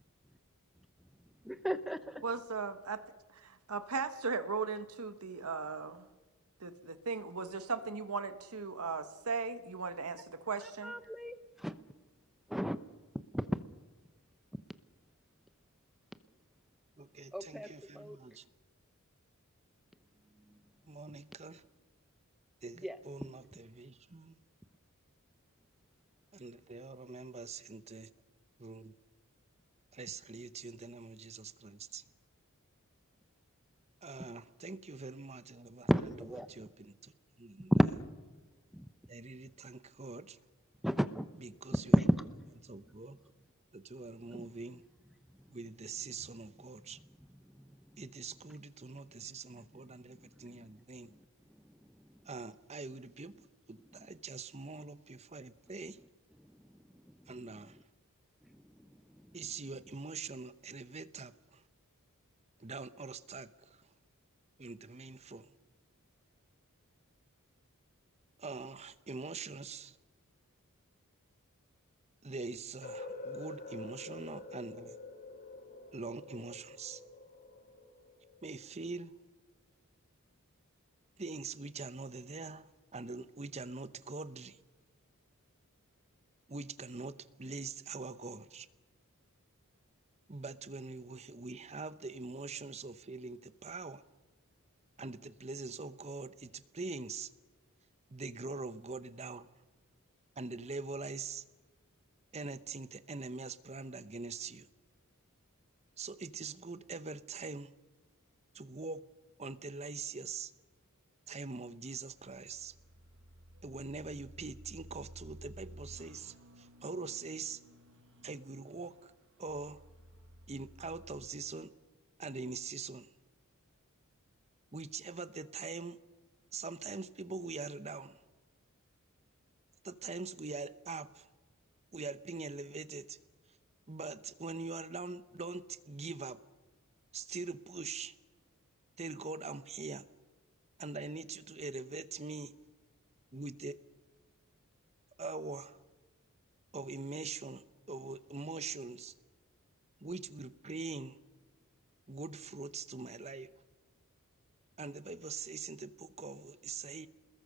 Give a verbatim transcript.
Was uh, I th- a pastor had wrote into the, uh, the the thing? Was there something you wanted to uh, say? You wanted to answer the question? Okay, oh, thank Pastor you very Moses. much, Monica, the yes. owner of the vision, and the other members in the room. I salute you in the name of Jesus Christ. Uh, thank you very much for what you have been talking. And, uh, I really thank God because you are servants of God, that you are moving with the season of God. It is good to know the season of God and everything you are doing. Uh, I will be able to touch a small before I pray. And uh, is your emotional elevator down or stuck in the main floor? Uh, emotions, there is uh, good emotional and long emotions. You may feel things which are not there and which are not godly, which cannot please our God. But when we, we have the emotions of feeling the power and the presence of God, it brings the glory of God down and levelize anything the enemy has planned against you. So it is good every time to walk on the righteous time of Jesus Christ. Whenever you pay, think of to the Bible says, Paul says, I will walk or in out of season and in season. Whichever the time, sometimes people we are down. Other times we are up, we are being elevated. But when you are down, don't give up. Still push. Tell God I'm here and I need you to elevate me with the power of emotion, of emotions, which will bring good fruits to my life. And the Bible says in the book of Isaiah,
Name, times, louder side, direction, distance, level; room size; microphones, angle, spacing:
voice 1, 1.5-2.0 10.8-11.8 12.5-12.8 13.3-13.4 17.3-18.2 22.8-23.0 35.9-36.5 37.7-37.9 38.7-38.9 40.8-41.3 41.9-42.1 44.3-44.5, equal, ahead, 0.7 m, -31 dB
voice 2, 2.2-3.0 3.4-6.1 6.6-10.9, right 4 dB, 85° right, 1.4 m, -37 dB
voice 3, 17.0-18.4 20.8-21.7 22.6-24.4 26.3-28.1 28.6-28.9 29.9-32.0 34.0-35.9 36.5-37.1 37.4-37.7 39.1-40.4 41.4-41.9 42.6-43.2 43.7-44.8 45.5-47.0 48.0-51.1 52.3-53.4 53.7-56.0 57.3-57.8 59.3-61.6 62.6-63.9 64.6-65.5 68.4-70.0 72.2-74.9 75.9-77.0 78.4-79.1 81.2-84.6 86.5-88.7 90.3-94.0 95.0-97.3 98.1-99.5 100.4-101.4 102.3-104.7 106.0-107.7 108.5-109.0 109.4-110.5 111.3-112.7 113.6-117.6 118.2-119.1 119.4-119.8 120.5-121.7 122.2-123.1 124.7-126.0 126.5-128.2 129.8-131.3 131.9-133.2 133.9-136.4 137.1-138.1 139.0-140.0 140.8-142.5 143.3-143.8 145.2-145.8 146.7-149.1 150.0-151.2 152.1-153.5 154.8-157.1, right 4 dB, 30° right, 0.9 m, -43 dB
sound 1, 72.8-78.7, left 2 dB, 40° left, 1.9 m, -47 dB
sound 2, 111.8-121.3, equal, 55° right, 1.4 m, -55 dB
28.0 x 21.0 x 6.5 m
head